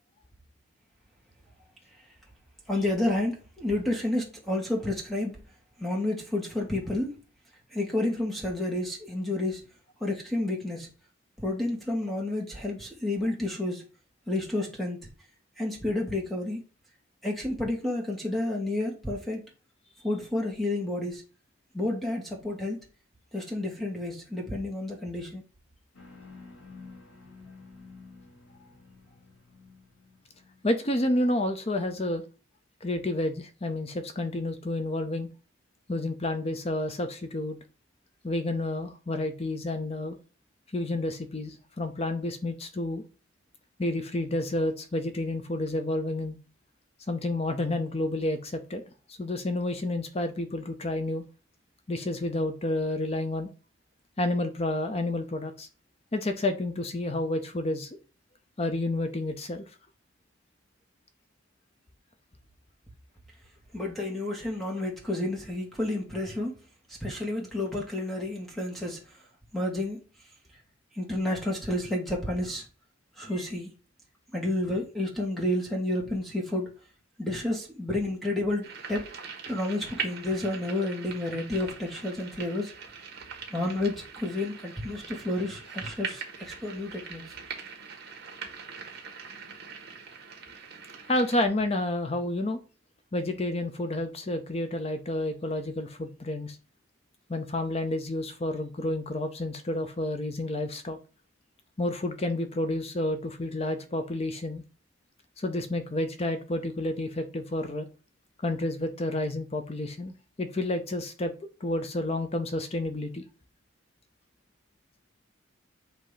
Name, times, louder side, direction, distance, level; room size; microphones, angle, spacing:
voice 1, 2.7-5.4 5.8-7.2 7.7-9.7 10.0-10.9 11.4-13.8 14.3-15.1 15.6-16.6 17.2-19.4 20.0-21.2 21.7-22.8 23.3-25.4 63.7-66.5 67.0-69.0 69.5-70.0 70.9-72.6 73.2-73.7 74.3-76.7 77.2-79.0 79.5-82.7 83.5-87.2, left 1 dB, ahead, 1.5 m, -30 dB
sound 1, 25.9-31.4, left 3 dB, 85° left, 1.9 m, -51 dB
voice 2, 30.6-32.2 32.8-35.3 35.9-37.6 38.2-40.2 40.7-43.0 43.8-46.4 47.1-48.8 49.1-51.2 51.9-53.5 54.2-55.7 56.1-57.9 58.6-59.6 91.1-92.6 93.1-96.6 97.3-101.0 101.8-104.6 105.4-107.9 108.4-111.3 111.6-113.2, left 1 dB, 30° left, 0.6 m, -30 dB
sound 2, 78.6-91.5, right 6 dB, 50° right, 1.5 m, -42 dB
7.7 x 2.9 x 5.0 m
head